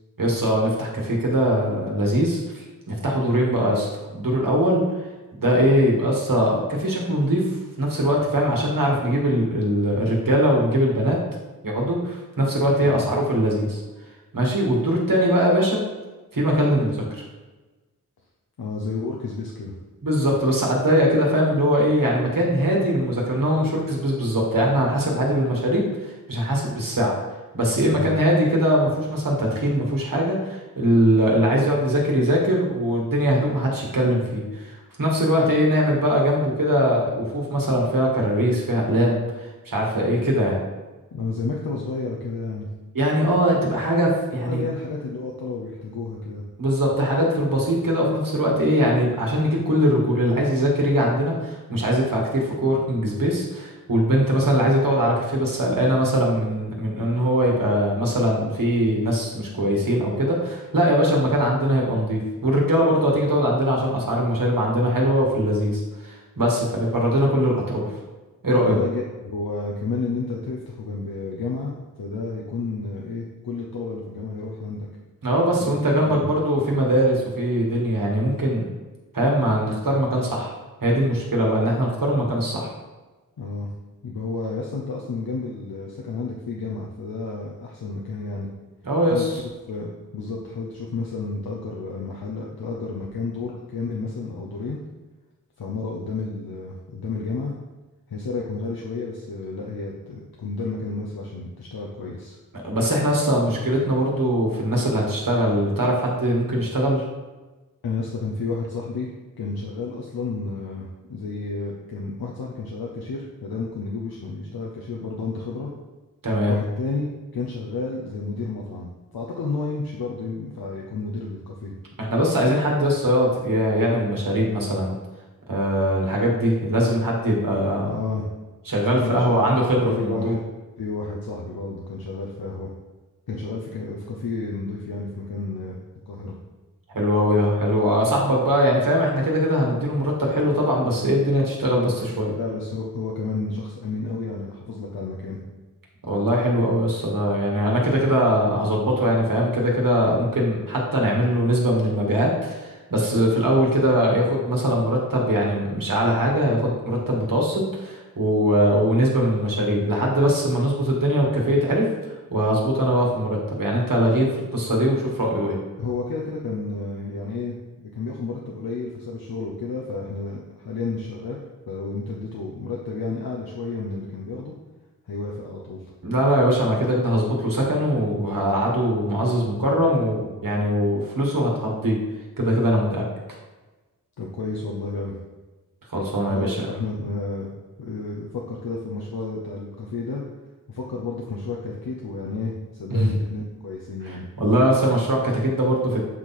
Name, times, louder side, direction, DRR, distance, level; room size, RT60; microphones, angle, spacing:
voice 1, 0.2-4.8 5.4-7.4 7.8-11.2 11.6-13.8 14.3-15.8 16.3-17.2 20.0-25.9 26.3-27.1 27.5-39.2 39.7-40.6 42.9-44.6 46.6-67.8 68.4-68.8 75.2-78.7 79.1-80.6 80.8-82.7 88.8-89.3 102.6-107.0 116.2-116.6 122.0-125.0 125.5-127.9 128.7-130.4 136.9-142.3 146.0-161.9 162.3-165.6 176.0-182.0 182.4-183.0 185.9-186.6 192.9-193.1 194.1-196.0, equal, 65° right, -2 dB, 1.9 m, -21 dB
voice 2, 18.6-19.7 27.9-28.2 41.1-42.7 44.4-46.4 68.6-71.7 72.0-74.9 75.6-76.3 83.4-83.7 84.0-88.5 89.1-89.4 89.7-94.8 95.6-97.5 98.1-102.4 107.8-109.1 109.4-115.7 116.5-121.8 127.8-128.3 129.0-129.4 129.8-130.4 130.8-132.7 133.3-135.8 136.1-136.4 142.3-145.4 165.8-171.4 171.7-174.5 175.1-175.9 184.2-185.2 186.3-190.2 190.7-194.3, left 3 dB, 90° left, -2 dB, 0.8 m, -31 dB
7.4 x 4.0 x 4.3 m, 1.2 s
cardioid pair, 40°, 35 cm